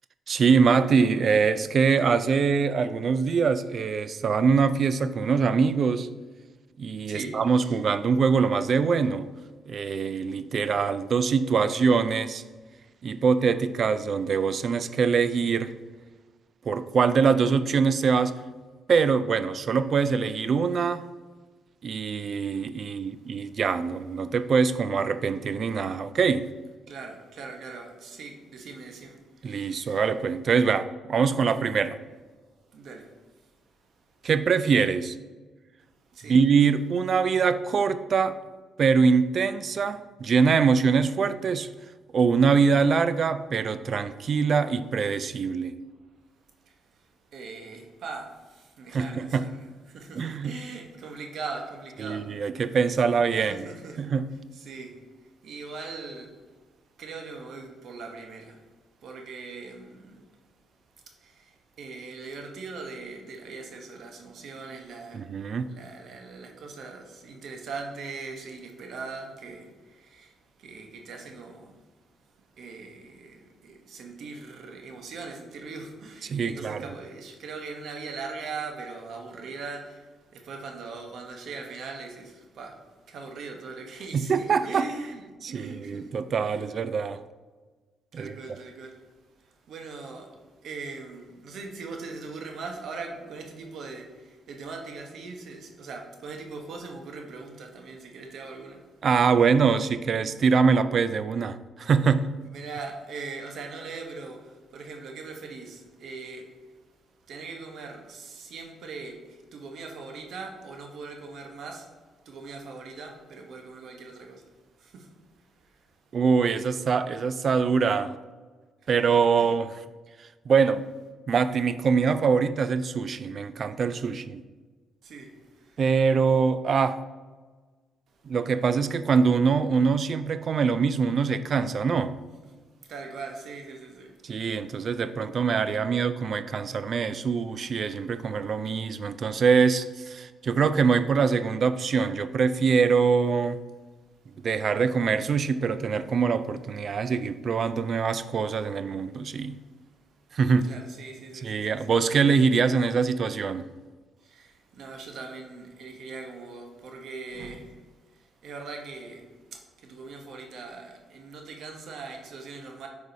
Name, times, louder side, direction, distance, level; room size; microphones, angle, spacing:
voice 1, 0.3-6.1 6.8-9.3 9.7-12.4 13.0-15.7 16.7-18.4 18.9-21.0 21.8-26.5 29.4-32.0 34.2-35.2 36.3-38.4 38.8-41.7 42.1-45.7 48.9-49.5 50.2-50.6 52.0-53.7 54.0-54.3 65.1-65.7 76.2-76.9 84.1-84.9 85.4-87.2 88.1-88.3 99.0-102.3 116.1-118.1 118.9-119.8 120.5-120.9 121.3-124.4 125.8-127.0 128.3-132.2 134.2-143.6 144.4-149.6 150.3-150.7 151.4-153.7, right 5 dB, 50° right, 0.3 m, -23 dB
voice 2, 7.1-7.8 26.9-30.0 32.7-33.1 36.1-36.4 46.7-49.5 49.9-52.7 53.4-54.1 54.5-56.5 57.0-58.6 59.0-60.3 61.1-71.8 72.5-82.8 83.0-86.7 88.1-89.0 89.4-98.8 102.5-106.8 107.3-111.9 112.2-114.4 114.8-115.9 118.8-118.9 119.4-119.5 125.0-125.8 132.5-134.5 150.6-151.9 154.2-157.8 158.1-162.9, right 4 dB, 65° right, 1.0 m, -41 dB
8.2 x 4.8 x 2.7 m
cardioid pair, 90°, 0 cm